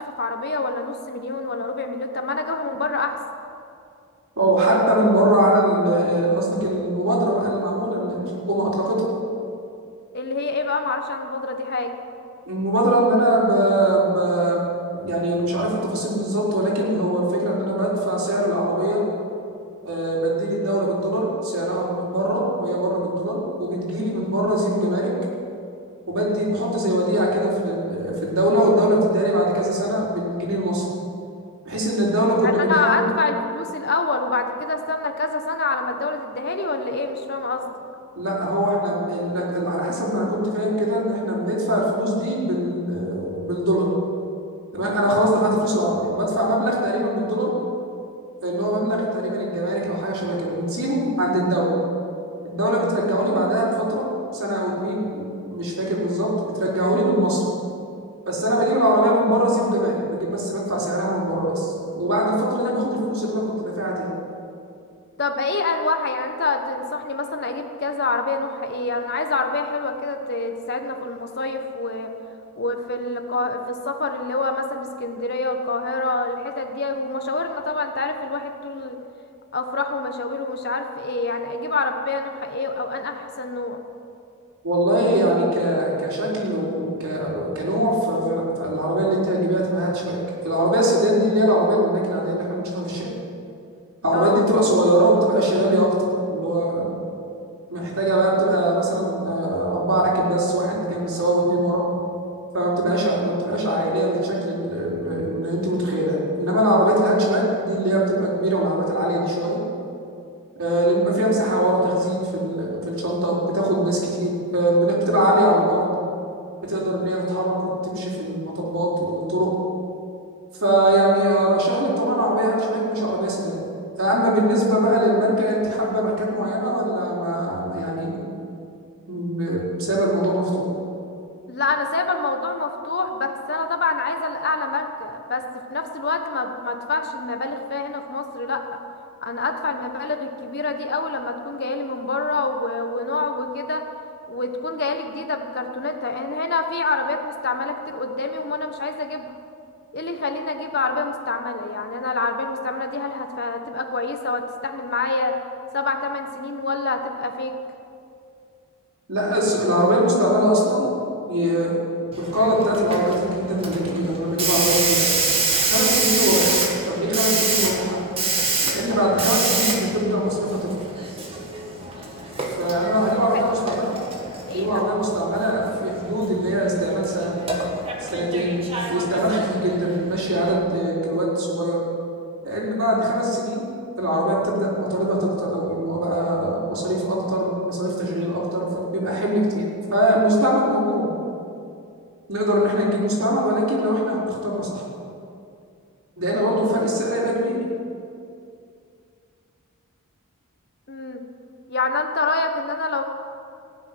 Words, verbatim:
في عربيه ولا نص مليون ولا ربع مليون؟ طب ما انا اجيبهم من بره احسن. اه حتى من بره على قصدك المبادره بقى المعموله اللي الحكومه اطلقتها. اللي هي ايه بقى؟ معرفش عن المبادره دي حاجه. المبادره ان انا ب... ب... يعني مش عارف التفاصيل بالظبط، ولكن هو الفكره ان انا بدفع سعر العربيه، بديلي الدوله بالدولار سعرها من بره وهي بره بالدولار، وبتجيلي من بره زيرو جمارك، وبدي بحط زي وديعه كده في في الدوله، والدوله بتديها بعد كذا سنه بالجنيه المصري، بحيث ان الدوله يعني انا ادفع الفلوس الاول وبعد كده استنى كذا سنه على ما الدوله تديها لي ولا ايه؟ مش فاهمه قصدك. لا هو احنا على حسب ما انا كنت فاهم كده ان احنا بندفع الفلوس دي بالدولار. تمام، انا خلاص دفعت فلوس العربيه، بدفع مبلغ تقريبا بالدولار اللي هو مبلغ تقريبا الجمارك او حاجه شبه كده، بتسيبه عند الدوله، الدوله بترجعه لي بعدها بفتره سنه او اتنين مش فاكر بالظبط، بترجعه لي بالمصري. بس انا بجيب العربيه من بره زيرو جمارك، بجيب بس بدفع سعرها من بره بس، وبعد الفتره دي باخد الفلوس اللي انا كنت دافعها تاني. طب ايه انواعها؟ يعني انت تنصحني مثلا اجيب كذا عربيه نوعها ايه؟ يعني انا عايزه عربيه حلوه كده تساعدنا في المصايف و... وفي القا... في السفر اللي هو مثلا اسكندريه والقاهره الحتت دي ومشاورنا. طبعا انت عارف الواحد طول افراح ومشاوير ومش عارف ايه، يعني اجيب عربيه نوعها ايه او ان احسن نوع؟ والله يعني ك... كشكل وك... كنوع فالعربيه اللي انت هتجيبها تبقى هاتشباك. العربيه السيدان دي اللي هي العربيه الملاكي العاديه اللي احنا بنشوفها في الشارع، العربيات دي بتبقى صغيره وبتبقى شبابي اكتر، اللي هو محتاجه بقى بتبقى مثلا اربعه راكب بس، واحد جنب السواق واثنين ورا، فما بتبقاش ما بتبقاش عائليه بالشكل اللي انت متخيلها. انما العربيات الهاتشباك دي اللي هي بتبقى كبيره والعربيات العاليه دي شويه، اللي بيبقى فيها مساحه ورا تخزين في في الشنطه، بتاخد ناس كتير، بتبقى عاليه على الارض، بتقدر ان هي تتحرك وتمشي في المطبات والطرق. فيعني ارشح لك طبعا عربيه هاتشباك مش عربيه سيدان. اما بالنسبه بقى للماركه، انت حابه ماركات معينه ولا ما يعني سايبه الموضوع مفتوح؟ لا انا سايبه الموضوع مفتوح، بس انا طبعا عايزه الاعلى ماركه، بس في نفس الوقت ما ما ادفعش المبالغ فيها هنا في مصر. لا انا ادفع المبالغ الكبيره دي اول لما تكون جايه لي من بره ونوع وكده، وتكون جايه لي جديده بكرتونتها. يعني هنا في عربيات مستعمله كتير قدامي وانا مش عايزه اجيبها. ايه اللي يخليني اجيب عربيه مستعمله؟ يعني انا العربيه المستعمله دي هل هتبقى كويسه وهتستحمل معايا سبع تمن سنين ولا هتبقى فيك؟ لا العربيه المستعمله اصلا هي القاعده بتاعت العربيات اللي انت بتجيبها لما بتجيب عربيه خمس سنين ورا. طب ليه خمس سنين ورا؟ لان بعد خمس سنين بتبدا مصروفاتك. فانا هجيب عربيه مستعمله، هجيب عربيه مستعمله في حدود اللي هي استعمال سنه سنتين، واستعمال خفيف جدا، ماشي عدد كيلوات صغير. لان بعد خمس سنين العربيه بتبدا مطالبها تكتر، وبقى مصاريف اكتر، مصاريف تشغيل اكتر، فبيبقى حمل كتير. فالمستعمل موجود، نقدر ان احنا نجيب مستعمل، ولكن لو احنا هنختار مصلحه. ده هنا برضه فرق السعر هيبقى كبير. امم يعني انت رايك ان انا لو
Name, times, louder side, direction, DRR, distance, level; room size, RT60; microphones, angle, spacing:
voice 1, 0.0-3.2 10.1-11.9 32.4-37.7 45.0-45.2 65.2-72.1 72.6-79.0 79.5-83.8 94.1-94.5 131.5-138.8 139.2-143.9 144.3-149.2 149.9-155.4 155.7-157.5 174.5-174.8 200.9-201.2 201.7-203.0, left 3 dB, 50° left, 6 dB, 1.2 m, -26 dB
voice 2, 4.4-9.0 12.5-19.0 19.8-25.1 26.1-30.8 31.6-33.1 38.2-43.9 44.7-47.5 48.4-51.8 52.4-54.0 54.3-56.3 56.6-57.4 58.2-64.1 84.6-90.2 90.4-93.1 94.0-96.9 97.7-101.8 102.5-109.6 110.6-115.9 116.6-117.6 117.8-119.5 120.6-123.6 124.0-128.2 129.1-130.7 159.1-160.9 161.3-161.8 162.2-165.1 165.6-168.0 168.6-170.7 172.6-174.0 174.5-177.3 178.0-178.6 178.9-181.8 182.4-183.7 184.0-191.1 192.3-194.8 196.2-197.6, right 1 dB, 80° right, -4 dB, 4.6 m, -22 dB
Hiss, 162.1-180.5, right 3 dB, 25° right, 1.9 m, -26 dB
18.0 x 7.6 x 9.7 m, 2.4 s
head